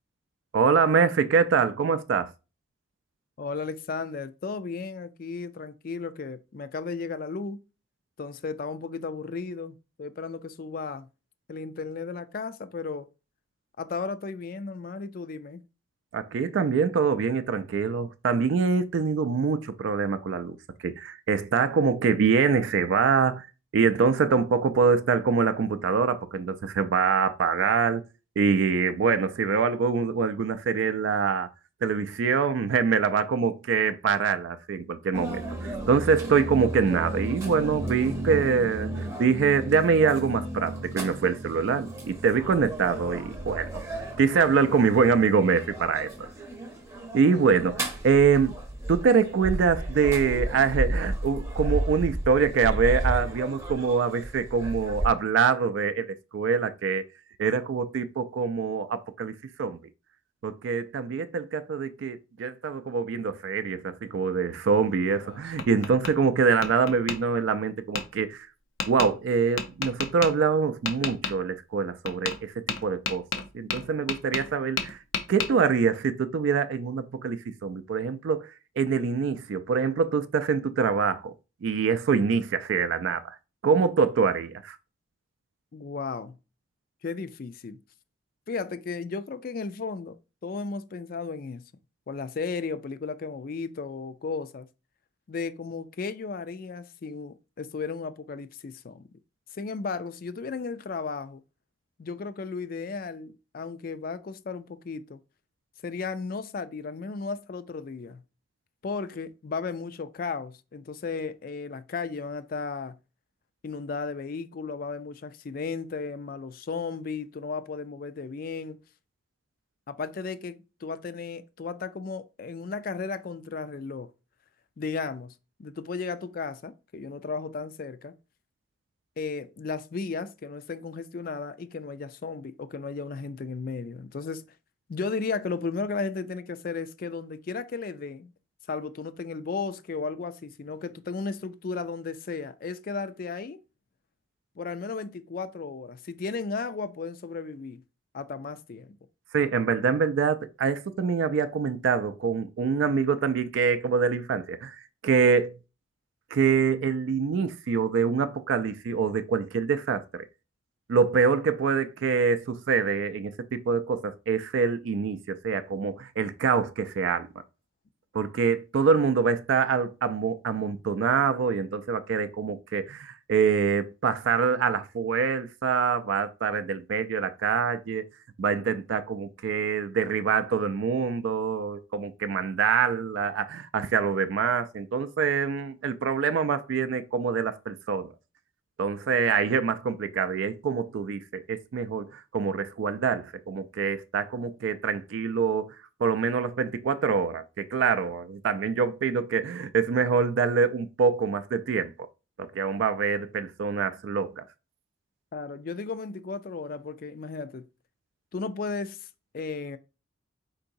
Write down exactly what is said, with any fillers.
Hola Mefi, ¿qué tal? ¿Cómo estás? Hola Alexander, ¿todo bien aquí? Tranquilo, que me acaba de llegar la luz, entonces estaba un poquito aburrido, estoy esperando que suba el internet de la casa, pero hasta ahora estoy bien, normal, y tú dime. Aquí también todo bien y tranquilo. También he tenido mucho problema con la luz aquí. Está como que viene, se va, y entonces tampoco puedo estar como en la computadora porque entonces se va a apagar. Y bueno, si veo algo, o alguna serie en la televisión, me, me la va como que parar así en cualquier momento. Entonces estoy como que en nada. Y bueno, vi que dije, déjame ir a algo más práctico y me fue el celular. Y te vi conectado y bueno. Quise hablar con mi buen amigo Messi para eso. Y bueno, em, ¿tú te recuerdas de ah, u- como una historia que habe- habíamos como a veces como hablado de en la escuela que era como tipo como apocalipsis zombie? Porque también está el caso de que yo he estado como viendo series así como de zombie y eso, y entonces como que de la nada me vino en la mente como que wow, eh, nosotros hablábamos mucho en la escuela sobre ese tipo de cosas. Y entonces me gustaría saber, ¿qué tú harías si tú estuvieras en un apocalipsis zombie? Por ejemplo, en el inicio, por ejemplo, tú estás en tu trabajo y eso inicia así de la nada. ¿Cómo tú actuarías? Wow, qué difícil. Fíjate que yo creo que en el fondo todos hemos pensado en eso, por la serie o películas que hemos visto o cosas, de como qué yo haría si u- estuviera en un apocalipsis zombie. Sin embargo, si yo estuviera en el trabajo, yo creo que lo ideal, aunque va a costar un poquito, sería no salir, al menos no hasta el otro día, porque va a haber mucho caos. Entonces, eh, las calles van a estar inundada de vehículos, va a haber muchos accidentes, malos zombies, tú no vas a poder moverte bien. Aparte de que tú vas a tener, tú vas a estar como en una carrera contra reloj, digamos, de tú puedes llegar a tu casa, que yo no trabajo tan cerca, eh, las vías que no estén congestionadas y que no haya zombie o que no haya una gente en el medio. Entonces, yo diría que lo primero que la gente tiene que hacer es que donde quiera que le dé, salvo tú no estés en el bosque o algo así, sino que tú tengas una estructura donde sea, es quedarte ahí por al menos veinticuatro horas. Si tienen agua, pueden sobrevivir hasta más tiempo. Sí, en verdad, en verdad, a eso también había comentado con un amigo también que como de la infancia, que que el inicio de un apocalipsis o de cualquier desastre, lo peor que puede que sucede en ese tipo de cosas es el inicio, o sea, como el caos que se arma. Porque todo el mundo va a estar al- amo- amontonado y entonces va a querer como que eh, pasar a la fuerza, va a estar en el medio de la calle, va a intentar como que derribar a todo el mundo, como que mandar a- a- hacia los demás. Entonces, mm, el problema más viene como de las personas. Entonces, ahí es más complicado y es como tú dices, es mejor como resguardarse, como que está como que tranquilo por lo menos las veinticuatro horas, que claro, también yo opino que es mejor darle un poco más de tiempo, porque aún va a haber personas locas. Claro, yo digo veinticuatro horas porque imagínate, tú no puedes, eh,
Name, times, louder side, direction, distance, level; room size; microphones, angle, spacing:
voice 1, 0.5-2.3 16.1-20.6 20.8-23.5 23.7-28.0 28.4-31.5 31.8-46.3 47.1-48.5 48.9-57.0 57.4-59.8 60.4-68.5 68.8-73.3 73.5-75.0 75.3-81.3 81.6-83.4 83.6-84.8 149.3-155.5 156.3-160.3 160.9-167.3 168.1-178.0 178.4-188.1 188.8-195.8 196.0-201.9 202.4-204.4, right 5 dB, 75° right, 0.3 m, -25 dB
voice 2, 3.4-7.6 8.2-11.1 11.5-13.1 13.8-15.6 85.7-86.4 87.0-87.8 88.5-91.6 92.1-94.7 95.3-99.1 99.5-101.4 102.0-105.2 105.8-108.2 108.8-112.9 113.6-118.8 119.9-124.1 124.8-125.3 125.6-128.1 129.2-134.4 134.9-138.3 138.7-143.6 144.6-147.8 148.1-149.0 205.3-207.7 208.3-209.1 209.3-209.8, left 4 dB, 45° left, 0.3 m, -34 dB
Bar de Seu André a noite - Bar do Seu André at night, 35.1-55.1, right 1 dB, 15° right, 0.6 m, -33 dB
Tap, 65.1-66.1 66.6-67.2 67.9-68.0 68.8-69.1 69.6-70.3 70.9-71.3 72.1-72.4 72.7-74.5 74.8-75.5, left 5 dB, 90° left, 0.7 m, -31 dB
4.6 x 3.9 x 2.6 m
head